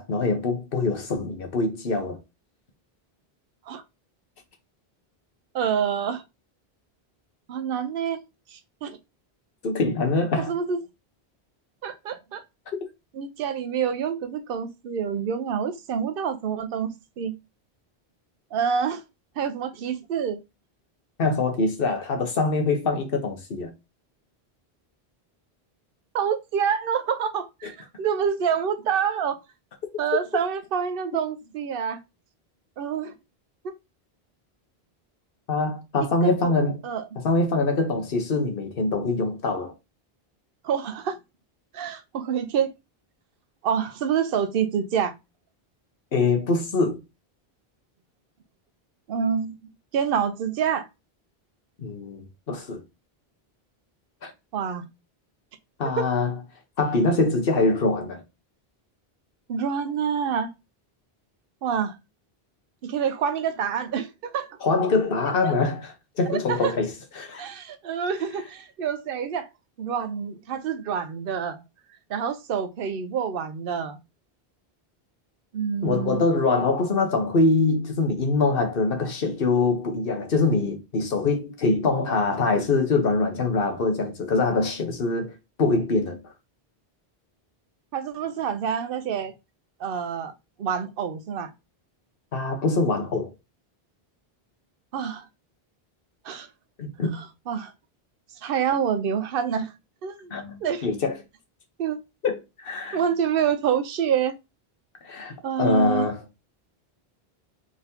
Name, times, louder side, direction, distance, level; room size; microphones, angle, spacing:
voice 1, 0.0-2.2 9.6-10.5 21.2-23.7 35.5-36.8 37.2-39.7 46.1-47.0 51.8-52.8 54.2-54.3 55.8-56.4 56.8-58.2 64.6-67.4 75.8-85.3 85.6-86.2 92.3-93.3 96.8-97.2 100.3-101.1 102.2-103.0 105.0-106.2, left 3 dB, 65° left, 1.1 m, -24 dB
voice 2, 5.5-6.2 7.5-8.2 8.5-9.0 10.5-10.8 11.8-12.4 13.1-17.4 18.5-19.0 19.4-20.4 26.1-29.4 30.0-32.0 32.8-33.1 36.2-36.5 36.8-37.1 40.6-41.2 41.7-42.7 43.6-45.1 49.1-49.6 49.9-50.9 54.5-54.9 56.0-56.1 59.5-60.5 61.6-61.9 62.8-64.6 65.4-65.5 66.3-66.7 67.4-69.5 69.8-71.6 72.1-74.0 75.5-76.2 87.9-89.3 89.8-90.3 90.6-91.5 94.9-95.3 96.2-96.5 97.1-97.7 98.4-99.7 100.0-100.3 100.6-100.8 101.8-102.0 102.9-104.4 105.4-106.1, right 7 dB, 65° right, 0.8 m, -27 dB
4.0 x 3.6 x 2.7 m
omnidirectional pair, 1.0 m